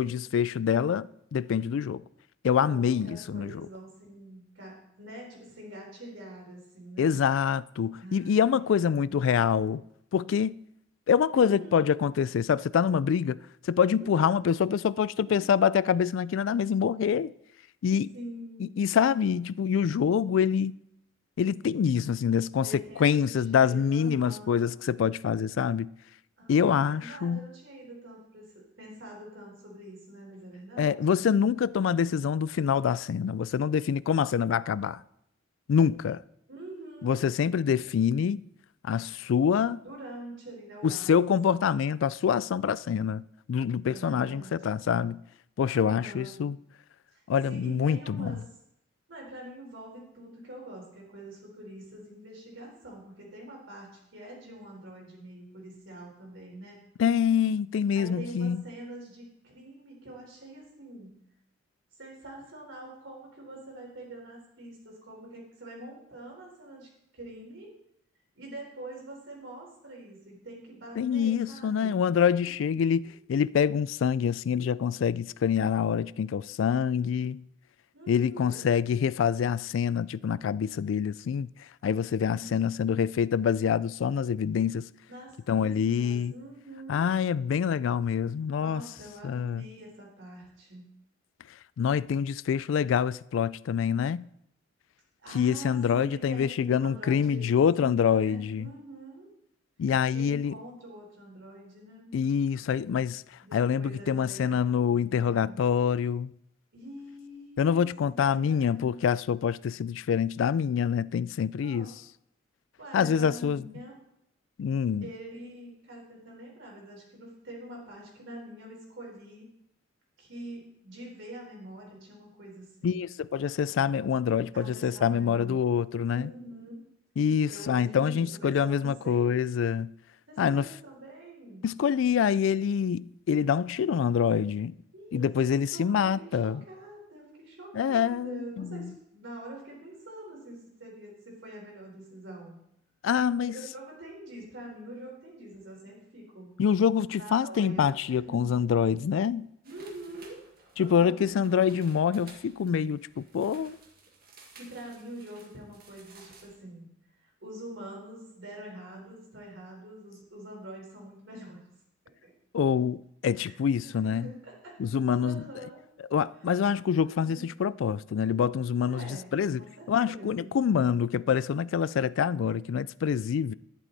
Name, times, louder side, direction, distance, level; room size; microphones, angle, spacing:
voice 1, 0.0-2.0 2.4-3.5 7.0-9.8 10.1-10.5 11.1-17.3 17.8-18.1 18.8-20.7 21.4-22.7 23.0-25.9 26.5-27.5 30.8-35.0 35.7-36.2 37.0-38.4 38.8-39.8 40.8-43.2 43.5-45.2 45.6-46.6 47.3-48.4 57.0-58.6 71.0-77.4 78.1-81.5 81.8-84.9 85.5-86.3 86.9-88.8 89.2-89.7 91.8-94.3 95.3-98.7 99.8-100.5 102.1-103.2 103.5-106.3 107.6-111.9 112.9-113.6 114.6-115.1 122.8-126.3 127.2-129.9 130.4-130.6 131.6-134.7 135.1-136.6 137.7-138.9 143.0-143.5 146.6-149.5 150.8-153.8 162.5-164.3 164.8-165.4 166.0-169.6 169.9-173.5, left 7 dB, 70° left, 0.3 m, -26 dB
voice 2, 2.7-7.2 8.0-8.6 9.0-9.3 11.3-12.0 14.0-14.4 15.2-15.7 18.1-18.7 22.6-24.7 26.4-31.0 36.5-37.3 39.8-41.7 43.9-44.5 45.7-46.5 47.1-47.2 47.5-48.4 49.1-56.9 57.9-61.2 62.0-67.7 68.4-72.0 72.4-73.1 77.9-78.6 82.1-82.5 85.1-87.1 88.5-90.8 95.2-99.3 100.1-102.1 103.4-104.6 104.9-105.6 106.7-109.0 111.6-111.9 112.8-113.9 115.0-119.5 120.2-123.0 124.5-125.8 126.1-126.8 127.5-129.3 130.3-131.7 134.9-135.3 135.7-142.6 143.5-146.5 147.2-148.6 149.6-150.4 150.8-151.4 154.5-156.9 157.2-161.6 162.2-162.3 163.4-163.6 163.8-164.8 165.2-165.8 167.2-167.4 168.9-169.3 169.6-170.8, right 1 dB, 70° right, 4.3 m, -45 dB
sound 1, 149.6-156.6, right 3 dB, 50° right, 1.8 m, -55 dB
11.0 x 11.0 x 4.1 m
head